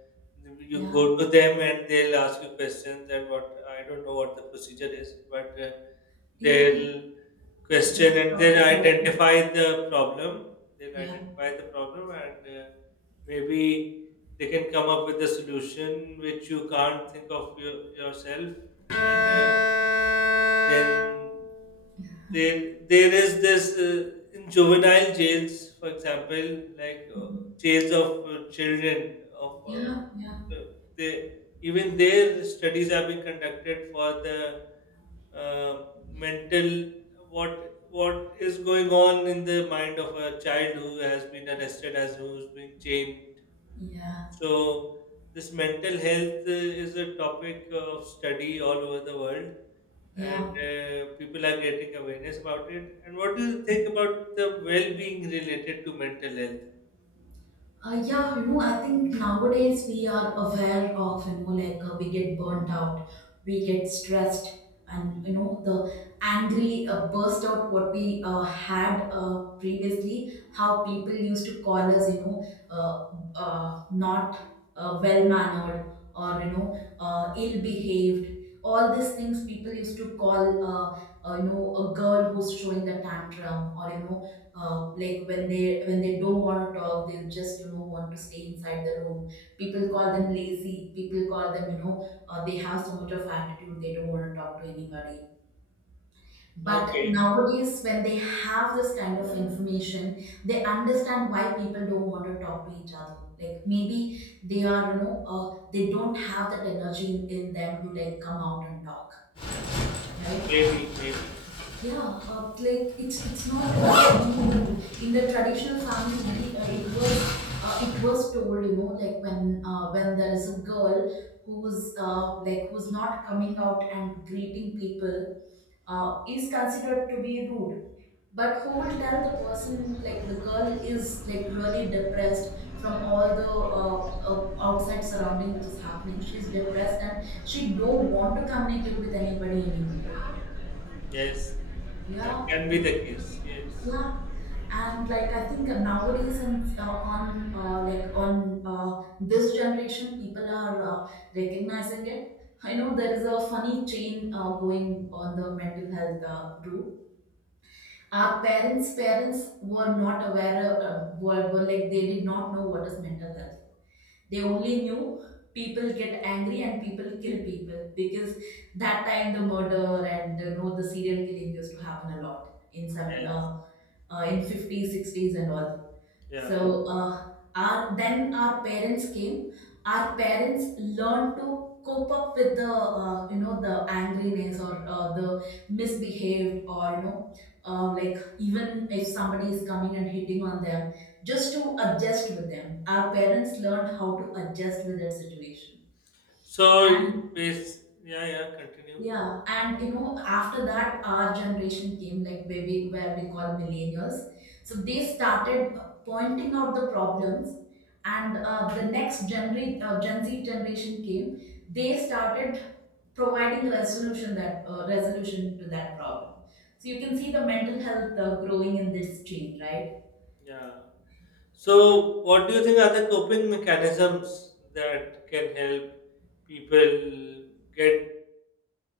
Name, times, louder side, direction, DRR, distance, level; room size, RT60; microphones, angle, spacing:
voice 1, 0.4-4.3 4.8-5.7 6.4-7.0 7.7-10.4 10.8-11.1 11.4-12.7 13.3-13.8 14.4-18.5 18.9-19.6 20.7-21.3 22.3-22.6 22.9-27.3 27.6-29.9 30.5-30.7 31.0-31.2 31.6-34.5 35.3-35.8 36.1-36.9 37.3-37.5 37.9-43.2 44.4-44.8 45.4-49.5 50.2-56.5 96.7-97.1 110.5-111.3 141.1-141.4 142.2-143.6 173.1-173.3 176.3-176.5 196.5-197.1 197.4-197.6 198.0-199.0 220.5-220.8 221.6-224.3 224.7-225.0 225.3-225.8 226.5-227.4 227.8-228.0, left 3 dB, 45° left, 4 dB, 0.4 m, -25 dB
voice 2, 6.4-6.8 8.0-8.4 8.7-8.8 10.9-11.3 19.1-19.5 22.0-22.4 27.1-27.5 29.7-30.4 34.9-35.0 36.0-36.2 43.7-44.3 50.2-50.5 53.7-53.8 57.8-64.5 64.9-75.9 76.1-78.3 78.6-95.2 96.3-109.2 110.2-110.5 111.8-125.3 125.9-127.8 128.3-140.0 142.1-142.9 143.8-152.2 152.6-156.9 157.7-163.5 164.3-165.2 165.5-172.4 172.7-173.5 174.1-175.8 176.5-177.3 177.5-195.7 196.8-197.1 199.0-207.5 208.0-212.7 213.2-216.3 216.8-219.9, equal, 65° right, -1 dB, 0.8 m, -29 dB
Bowed string instrument, 18.9-21.6, left 2 dB, 85° left, 0.7 m, -23 dB
Zipper (clothing), 109.4-111.9 112.2-112.3 113.2-118.1, left 2 dB, 25° left, 0.8 m, -27 dB
sound 1, 128.7-148.3, equal, 15° right, 1.4 m, -35 dB
4.7 x 2.5 x 4.0 m, 0.76 s
head